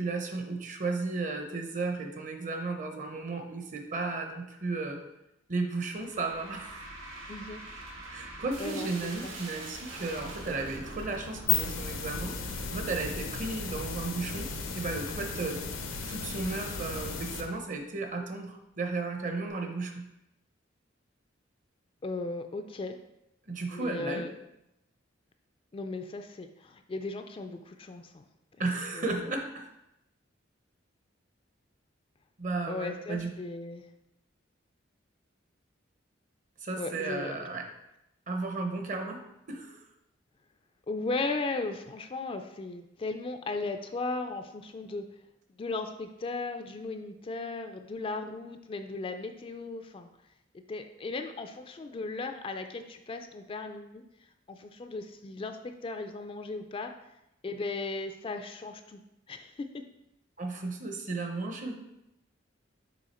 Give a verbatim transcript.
où tu choisis, heu, tes heures et ton examen dans un moment où c'est pas non plus, heu, les bouchons, ça va. Mmh mh. Quoique, Ouais, j'ai non, une c'est amie clair. qui m'a dit qu'en fait, elle avait eu trop de la chance pendant son examen. En fait, elle a été prise dans un bouchon et bah, en fait, heu, toute son heure, heu, d'examen, ça a été attendre derrière un camion dans les bouchons. Heu, OK. Du coup, Mais elle l'a eu. heu non, mais ça, c'est il y a des gens qui ont beaucoup de chance, hein, parce que Bah, ouais, ouais, bah, ça, du coup c'est Ça, Ouais, c'est, heu, je ouais, avoir un bon karma. Ouais, heu, franchement, heu, c'est tellement aléatoire en fonction de de l'inspecteur, du moniteur, de la route, même de la météo, enfin, et tu es et même en fonction de l'heure à laquelle tu passes ton permis, en fonction de si l'inspecteur, il vient manger ou pas, et beh, ça change tout. En fonction de s'il a mangé.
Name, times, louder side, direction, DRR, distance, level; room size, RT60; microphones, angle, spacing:
voice 1, 0.0-5.0 5.5-6.9 8.1-14.5 14.7-15.6 16.1-20.0 23.5-24.3 28.6-29.7 32.4-33.3 36.6-37.7 38.3-39.2 39.5-39.8 60.4-61.7, right 3 dB, 40° right, 4 dB, 0.8 m, -34 dB
Distorted Explosion, 6.0-17.2, right 1 dB, 85° right, 1.6 m, -45 dB
voice 2, 7.3-7.6 8.6-8.9 9.2-9.3 22.0-23.0 23.7-24.3 25.7-28.2 28.9-29.3 32.7-33.8 36.8-37.5 40.9-45.0 45.6-50.1 50.7-54.0 54.5-56.9 57.4-59.0 59.3-59.8, left 3 dB, 30° left, 6 dB, 0.3 m, -36 dB
sound 1, 11.2-17.4, left 5 dB, 85° left, 0.8 m, -35 dB
6.2 x 3.5 x 4.3 m, 0.86 s
head